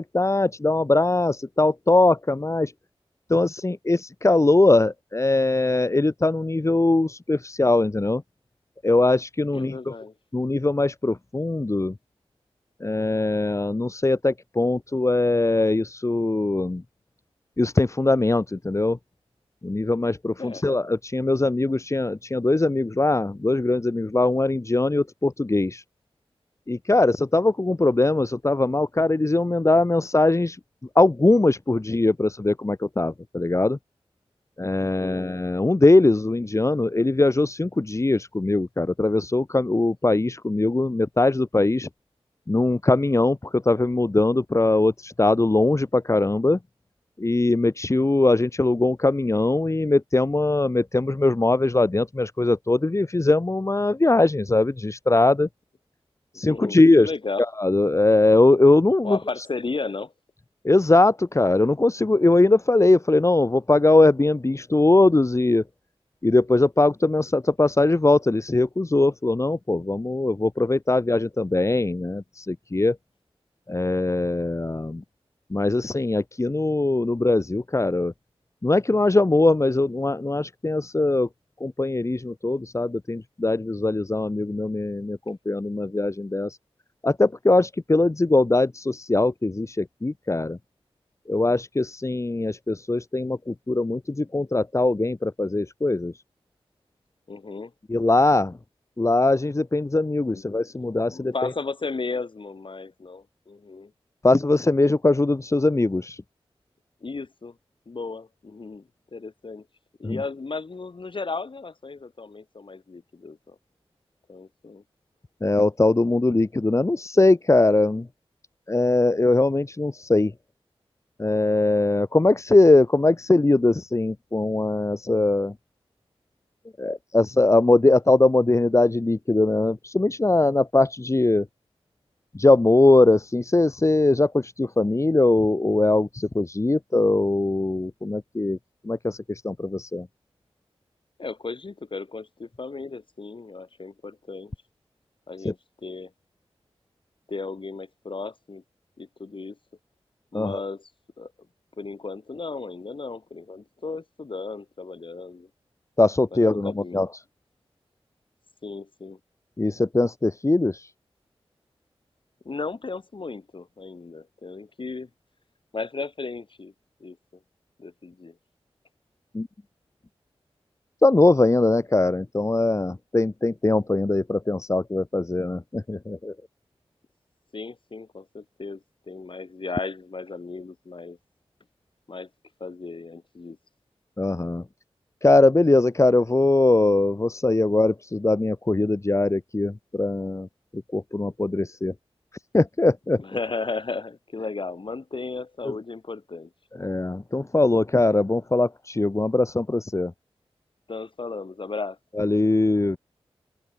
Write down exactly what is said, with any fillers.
tá, te dá um abraço e tal, toca mais. Então, assim, esse calor, é, ele tá num nível superficial, entendeu? Eu acho que num É verdade. nível, num nível mais profundo, é, não sei até que ponto é isso, isso tem fundamento, entendeu? No nível mais profundo, É, sei lá, eu tinha meus amigos, tinha, tinha dois amigos lá, dois grandes amigos lá, um era indiano e outro português. E, cara, se eu tava com algum problema, se eu tava mal, cara, eles iam mandar mensagens, algumas por dia, pra saber como é que eu tava, tá ligado? hum, É, um deles, o indiano, ele viajou cinco dias comigo, cara. Atravessou o, cam- o país comigo, metade do país, num caminhão, porque eu tava me mudando pra outro estado, longe pra caramba. E meti o, a gente alugou um caminhão e metemos, metemos meus móveis lá dentro, minhas coisas todas, e fizemos uma viagem, sabe, de estrada. Cinco que dias, tá legal. ligado? É, eu, eu não, não Uma parceria, não? Exato, cara. Eu não consigo. Eu ainda falei, eu falei, não, eu vou pagar o Airbnb todos e, e depois eu pago tua, mensa- tua passagem de volta. Ele se recusou, falou, não, pô, vamos, eu vou aproveitar a viagem também, né? Não sei o quê. É, Mas assim, aqui no, no Brasil, cara, não é que não haja amor, mas eu não, a- não acho que tem esse companheirismo todo, sabe? Eu tenho dificuldade de visualizar um amigo meu me, me acompanhando numa viagem dessa. Até porque eu acho que pela desigualdade social que existe aqui, cara, eu acho que assim, as pessoas têm uma cultura muito de contratar alguém para fazer as coisas. Uhum. E lá, lá a gente depende dos amigos. Você vai se mudar, você depende. Faça você mesmo, mas não. Uhum. Faça você mesmo com a ajuda dos seus amigos. Isso, boa. Uhum. Interessante. E as, mas no, no geral as relações atualmente são mais líquidas, não? Então isso. É o tal do mundo líquido, né? Não sei, cara. É, eu realmente não sei. É, como é que você, como é que você lida assim com essa, essa a, moder- a tal da modernidade líquida, né? Principalmente na, na parte de, de amor, assim. Você, você já constituiu família ou, ou é algo que você cogita ou como é que, como é que é essa questão para você? É, eu cogito, eu quero constituir família, sim. Eu acho importante a Você, gente ter, ter alguém mais próximo e tudo isso. aham. Mas ah, por enquanto não, ainda não. Por enquanto estou estudando, trabalhando, Tá solteiro fazendo no caminho. momento. Sim, sim. E você pensa em ter filhos? Não penso muito ainda. Tenho que mais pra frente isso, decidir. Tá novo ainda, né, cara? Então é, tem, tem tempo ainda aí pra pensar o que vai fazer, né? Sim, sim, com certeza. Tem mais viagens, mais amigos, mais, mais o que fazer antes disso. Aham. Cara, beleza, cara. Eu vou, vou sair agora. Eu preciso dar minha corrida diária aqui para o corpo não apodrecer. Que legal. Mantenha a saúde é importante. É, então falou, cara. Bom falar contigo. Um abração pra você. Então, nos falamos. Abraço. Valeu.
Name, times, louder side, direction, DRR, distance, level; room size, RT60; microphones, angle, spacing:
voice 1, 0.0-2.7 3.3-8.2 8.8-9.7 10.3-11.9 12.8-16.8 17.6-19.0 19.6-25.8 26.7-30.6 31.0-33.8 34.6-41.9 42.5-46.6 47.2-55.5 56.3-57.1 57.6-59.2 60.6-65.6 66.2-73.0 73.7-75.0 75.5-78.1 78.6-81.3 81.6-86.6 87.0-90.6 91.3-96.1 97.9-98.5 99.0-101.3 104.2-106.2 110.0-110.2 115.4-118.1 118.7-120.3 121.2-125.5 126.8-131.5 132.3-138.6 138.8-140.1 145.4-145.5 150.3-150.6 156.0-157.1 159.6-160.9 169.3-169.5 171.0-176.3 184.2-184.6 185.2-190.5 190.7-191.9 192.5-193.4 196.8-200.1 202.2-203.0, left 2 dB, 30° left, 2.1 m, -21 dB
voice 2, 9.5-10.1 20.4-20.6 34.8-35.3 56.3-57.5 59.0-60.1 97.3-97.7 100.3-100.5 101.1-103.9 107.0-107.6 107.9-109.7 110.0-113.6 114.3-114.8 141.2-144.5 145.3-146.1 147.3-148.6 149.0-149.6 150.3-150.9 151.2-151.3 151.8-155.5 156.3-157.0 158.6-159.2 162.4-165.1 165.7-166.7 167.0-167.2 167.8-168.4 177.5-181.2 182.1-182.3 182.6-183.6 193.2-196.5 200.9-202.0, left 4 dB, 55° left, 6.9 m, -35 dB
open air
wide cardioid pair, 85°, 10 cm